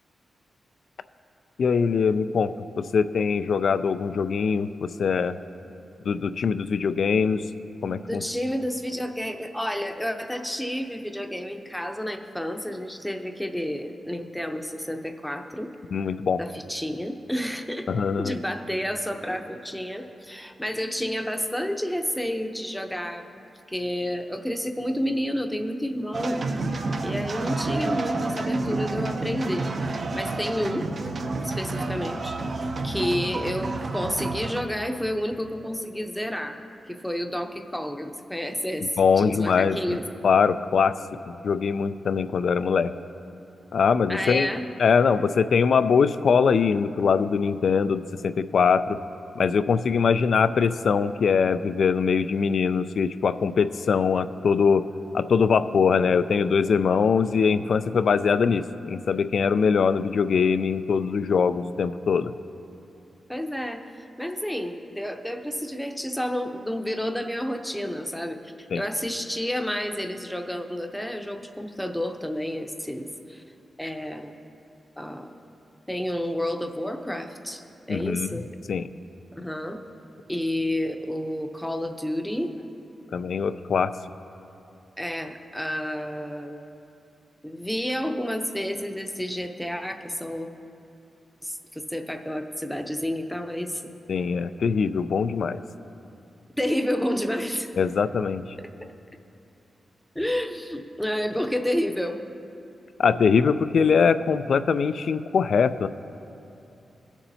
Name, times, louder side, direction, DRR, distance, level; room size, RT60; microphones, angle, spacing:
voice 1, 1.6-5.4 6.0-7.4 7.8-8.2 15.9-16.4 17.9-18.3 39.0-40.0 40.2-41.0 41.3-42.9 43.7-44.5 44.8-49.0 49.4-54.9 55.1-62.3 68.7-68.8 77.9-78.4 78.7-78.8 83.1-83.9 94.1-95.6 97.8-98.4 103.0-105.9, left 6 dB, 70° left, 12 dB, 0.3 m, -22 dB
voice 2, 8.1-15.7 16.4-17.9 18.2-23.3 23.7-26.4 26.8-30.9 31.4-36.6 36.9-40.0 44.1-44.7 63.3-73.4 73.8-74.4 75.0-75.3 75.9-78.4 79.3-79.8 80.3-82.5 85.0-86.7 87.4-90.5 91.4-93.8 96.6-97.7 98.6-98.9 100.1-102.2, equal, 5° left, 5 dB, 0.6 m, -30 dB
sound 1, 26.1-34.6, right 3 dB, 50° right, 0.6 m, -29 dB
18.0 x 7.1 x 2.7 m, 2.8 s
cardioid pair, 90°, 0 cm